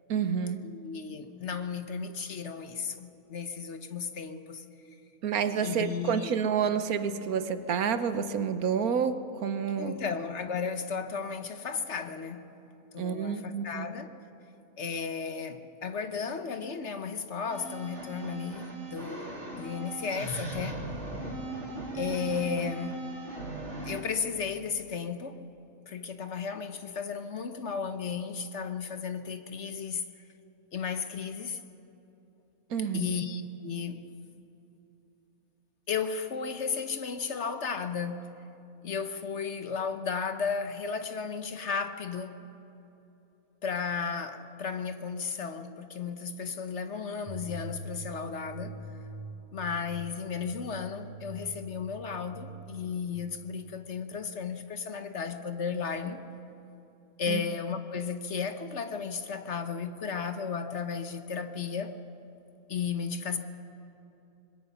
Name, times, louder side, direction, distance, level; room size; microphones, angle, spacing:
voice 1, 0.1-0.7 5.2-10.0 13.0-13.8 32.7-33.1 57.3-57.4, right 7 dB, 80° right, 1.4 m, -29 dB
voice 2, 0.7-4.6 5.6-6.3 9.8-12.5 12.9-14.1 14.8-20.8 21.9-23.0 23.8-25.4 25.9-30.1 30.7-31.6 32.9-34.1 35.9-38.3 38.8-42.4 43.6-48.8 49.5-56.2 57.2-62.0 62.7-63.4, left 6 dB, 55° left, 1.2 m, -34 dB
sound 1, 17.5-24.0, right 2 dB, 50° right, 3.3 m, -38 dB
sound 2, 47.2-53.2, right 2 dB, 20° right, 3.3 m, -44 dB
26.0 x 21.5 x 5.7 m
omnidirectional pair, 1.5 m